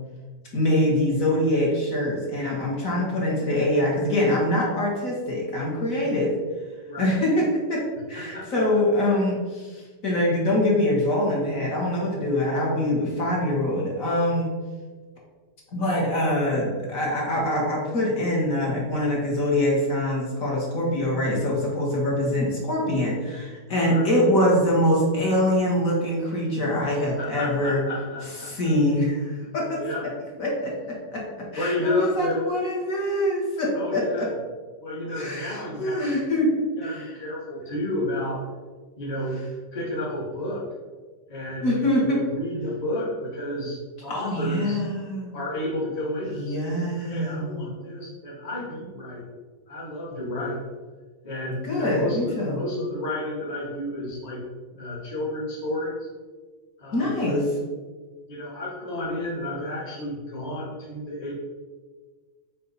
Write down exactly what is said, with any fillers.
made these zodiac shirts, and I'm, I'm trying to put into the A I because again, I'm not artistic. I'm creative. Right. so, um, you know, don't give me a drawing pad. I don't know what to do. I'll be a five year old. Um, but uh, I, I I I put in uh, like one of like the zodiac signs. It's called a Scorpio, right? So it's supposed to represent the scorpion. And it was the most alien looking creature I have ever seen. Yeah. Well, you I was like, what is this? Oh, yeah. Well, you know, now you gotta be you gotta be careful too about, you know, picking up a book and, you know, reading a book because Oh authors yeah. are able to go in and say, "Hey, I Yeah. want this," and I do write. I love to write, and you know, Good. most Me of the too. most of the writing that I do is like uh, children's stories. Uh, but Nice. you know, I've gone in and I've actually gone to the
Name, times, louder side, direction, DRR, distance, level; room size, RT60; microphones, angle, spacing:
voice 1, 0.5-6.3 7.0-7.8 8.1-14.5 15.7-27.8 28.4-29.8 30.4-30.7 31.1-31.2 31.5-34.3 35.1-36.5 36.8-37.0 41.6-42.2 44.1-45.4 46.3-47.7 51.6-52.7 56.9-57.5, left 1 dB, 50° left, -3 dB, 1.8 m, -24 dB
voice 2, 8.1-8.8 23.9-24.1 26.9-28.7 29.8-30.1 31.6-32.4 33.7-34.3 34.8-36.2 36.7-38.4 39.0-39.4 39.7-40.6 41.3-44.8 45.3-49.2 49.7-50.6 51.2-54.4 54.7-56.1 56.8-57.4 58.3-61.3, left 1 dB, 30° left, -3 dB, 0.9 m, -31 dB
5.6 x 4.2 x 4.0 m, 1.4 s
omnidirectional pair, 2.0 m